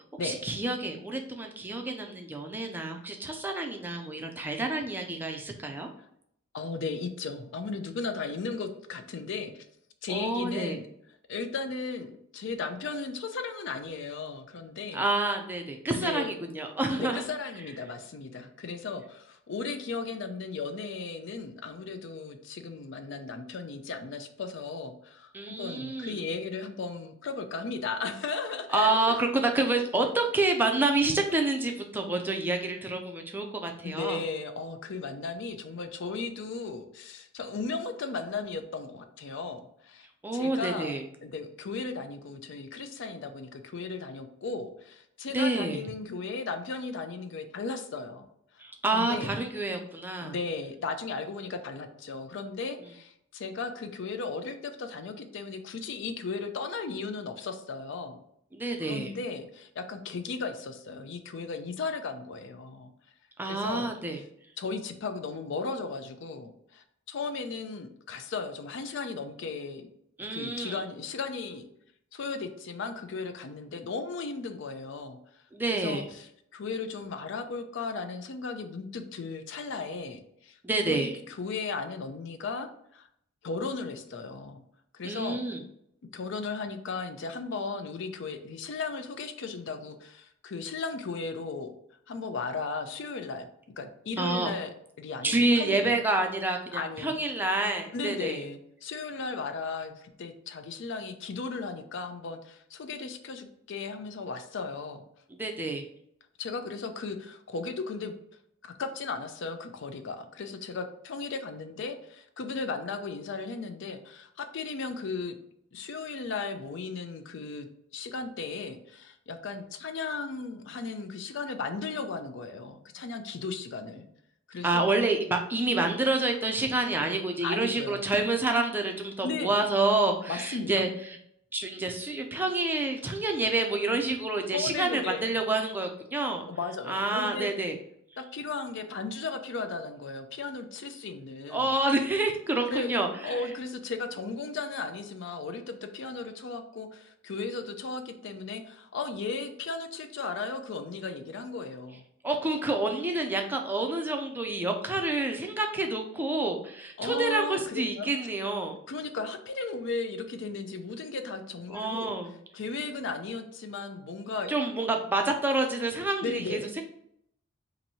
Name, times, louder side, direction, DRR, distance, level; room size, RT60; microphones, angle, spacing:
voice 1, 0.2-5.9 10.1-10.8 14.9-17.2 25.3-26.2 28.7-34.2 40.2-41.0 45.3-45.8 48.6-50.3 58.5-59.1 63.4-64.2 70.2-70.8 75.5-76.1 80.6-81.1 85.0-85.6 94.2-94.5 95.2-98.4 105.4-105.9 124.6-131.2 131.5-136.5 136.9-137.8 141.5-143.4 152.2-158.8 161.7-162.3 164.5-166.8, right 2 dB, 10° right, 3 dB, 0.4 m, -28 dB
voice 2, 6.5-9.7 10.0-10.9 11.3-15.0 15.9-16.3 17.0-29.3 33.8-40.1 40.3-40.9 41.2-48.3 48.6-48.7 48.9-49.3 50.2-58.2 58.8-62.9 63.4-63.9 64.6-69.9 70.3-71.6 72.1-75.2 75.7-80.6 80.9-83.1 83.4-84.6 84.9-85.4 86.1-91.7 92.1-93.5 93.8-94.7 95.0-96.0 96.7-97.2 97.9-105.0 106.4-108.2 108.6-115.4 115.7-117.7 117.9-124.1 124.5-124.9 127.4-128.0 129.2-129.5 130.3-130.7 134.5-135.3 136.5-137.5 138.2-141.7 142.6-152.0 157.0-158.1 158.9-162.1 162.5-164.5 166.2-166.6, left 4 dB, 65° left, 8 dB, 0.4 m, -36 dB
2.9 x 2.6 x 4.1 m, 0.71 s
head